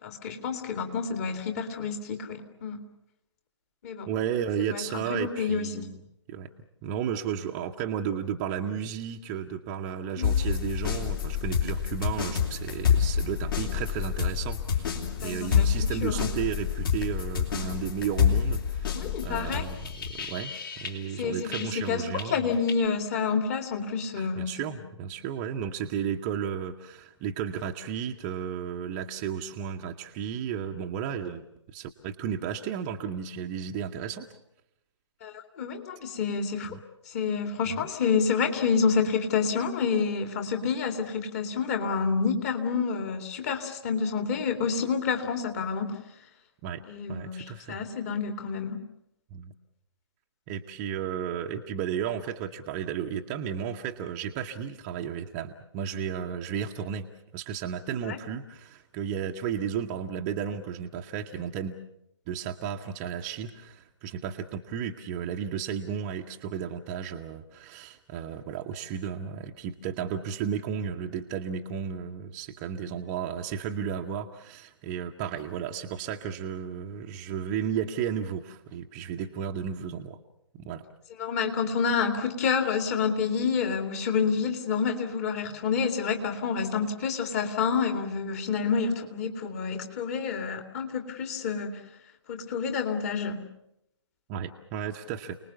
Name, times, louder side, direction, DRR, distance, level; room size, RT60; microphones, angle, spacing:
voice 1, 0.0-2.8 3.8-4.1 4.6-4.8 5.1-5.9 10.1-10.3 15.2-16.3 18.9-19.6 21.2-21.5 21.9-24.8 35.2-36.8 37.1-46.0 46.9-48.8 58.0-58.2 81.2-91.8 92.3-93.5, left 5 dB, 30° left, 6 dB, 2.5 m, -28 dB
voice 2, 4.1-6.0 6.3-6.5 6.8-22.5 24.2-34.3 36.7-36.8 37.7-37.9 46.6-46.8 47.1-47.8 49.3-49.5 50.5-57.1 57.3-61.8 62.3-80.2 80.6-80.8 94.3-95.4, right 8 dB, 20° right, 3 dB, 0.9 m, -33 dB
sound 1, 10.2-21.9 22.2-22.9, left 8 dB, 45° left, 3.3 m, -28 dB
29.0 x 20.0 x 7.0 m, 0.80 s
figure-of-eight pair, 135°, 16 cm